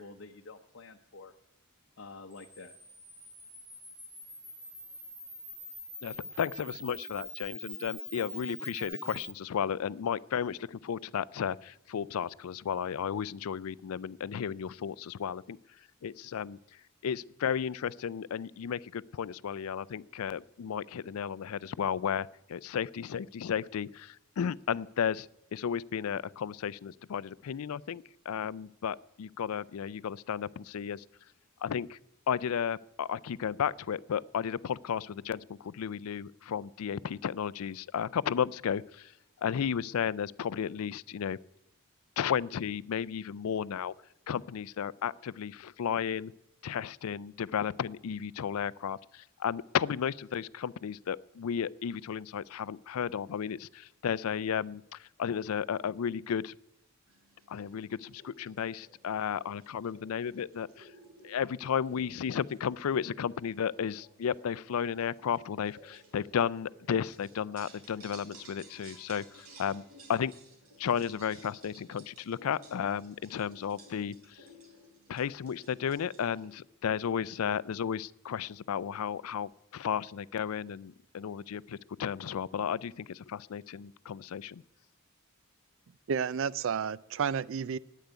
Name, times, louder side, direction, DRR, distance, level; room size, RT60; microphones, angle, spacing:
voice 1, 0.0-1.3 2.0-2.7, left 3 dB, 60° left, 3 dB, 0.8 m, -48 dB
Camera, 2.3-9.3, left 1 dB, 5° right, 1.5 m, -44 dB
voice 2, 6.0-15.6 16.0-16.6 17.0-31.0 31.6-32.0 32.3-39.1 39.4-41.4 42.2-43.9 44.3-46.3 46.6-56.5 57.5-60.9 61.2-69.8 70.1-70.3 70.8-74.4 75.1-84.6, left 8 dB, 80° left, 21 dB, 0.4 m, -33 dB
sound 1, 57.1-76.6, right 2 dB, 85° right, 3.4 m, -56 dB
voice 3, 86.1-87.8, right 6 dB, 65° right, 20 dB, 0.4 m, -31 dB
10.5 x 9.3 x 9.3 m, 0.83 s
head